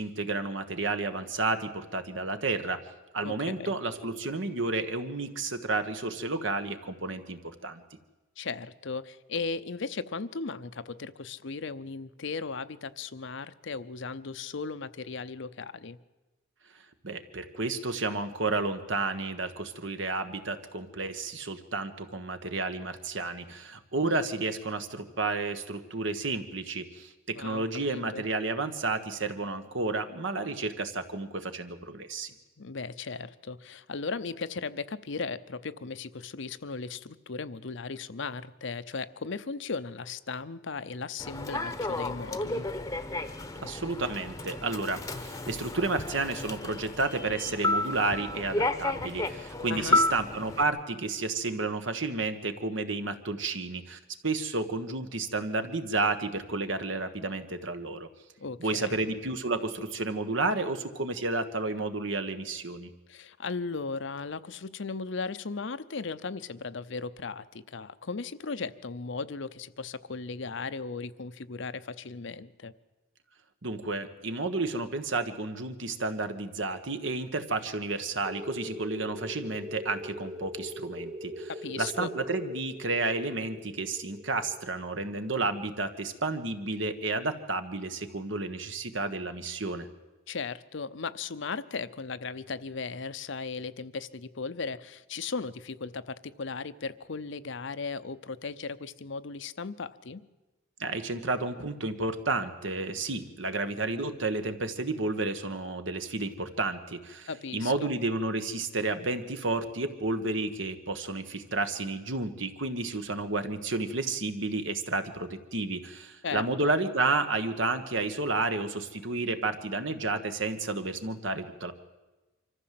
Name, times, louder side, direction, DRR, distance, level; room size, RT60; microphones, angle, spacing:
voice 1, 0.0-2.8 3.1-7.8 17.0-32.3 43.6-58.1 58.6-62.9 73.6-81.5 81.8-89.9 100.8-121.7, right 3 dB, 65° right, 9 dB, 1.5 m, -31 dB
voice 2, 3.2-3.7 8.4-16.0 24.1-24.2 27.4-27.6 27.9-28.2 32.6-42.7 49.7-50.0 58.4-59.0 63.1-72.7 81.6-82.1 90.3-100.2 107.3-107.9 116.2-116.7, left 4 dB, 65° left, 13 dB, 0.7 m, -37 dB
Human voice / Subway metro underground, 41.2-50.6, left 2 dB, 15° left, 1.0 m, -32 dB
sound 1, 78.2-86.6, equal, 35° right, 1.9 m, -42 dB
25.0 x 14.5 x 7.7 m, 1.2 s
head